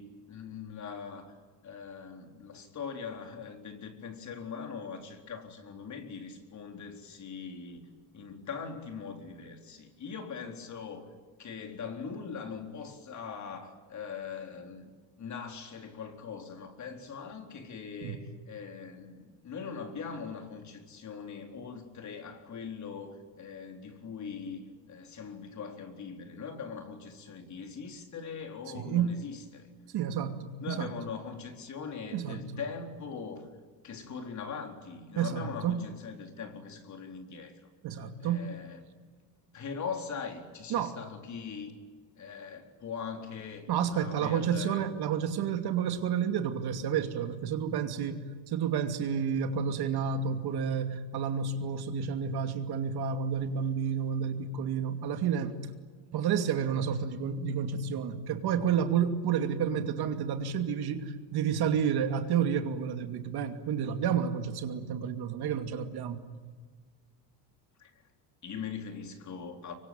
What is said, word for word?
Mm, La, eh, la storia, eh, de- del pensiero umano ha cercato, secondo me, di rispondersi in tanti modi diversi. Io penso che dal nulla non possa ehm, nascere qualcosa, ma penso anche che eh, noi non abbiamo una concezione oltre a quello eh, di cui eh, siamo abituati a vivere. Noi abbiamo una concezione di esistere o non Sì, esistere. sì, esatto, Noi abbiamo esatto, una concezione del esatto, tempo che scorre in avanti, non abbiamo una esatto, concezione del tempo che scorre in indietro. esatto. Eh, però, sai, ci c'è No, stato chi eh, può anche no, aspetta, la concezione, aver... la concezione del tempo che scorre all'indietro potresti avercela, perché se tu pensi, se tu pensi a quando sei nato, oppure all'anno scorso, dieci anni fa, cinque anni fa, quando eri bambino, quando eri piccolino, alla fine potresti avere una sorta di, con- di concezione, che poi è quella pur- pure che ti permette tramite dati scientifici di risalire a teorie come quella del Big Bang. Quindi abbiamo una concezione del tempo ritroso, non è che non ce l'abbiamo. Io mi riferisco a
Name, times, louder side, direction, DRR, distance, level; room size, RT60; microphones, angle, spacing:
voice 1, 0.0-1.4 1.6-7.9 8.1-11.1 11.4-14.9 15.2-29.7 30.6-33.5 33.8-37.6 37.9-38.8 39.5-41.7 42.2-44.8 67.8-68.0 68.4-69.7, left 6 dB, 40° left, 4 dB, 4.1 m, -41 dB
voice 2, 28.7-29.1 29.9-30.9 32.1-32.5 35.2-35.8 37.8-38.4 40.7-40.9 43.7-55.6 56.1-66.2, right 7 dB, 60° right, 7 dB, 2.7 m, -30 dB
25.5 x 24.0 x 9.2 m, 1.5 s
cardioid pair, 135°, 43 cm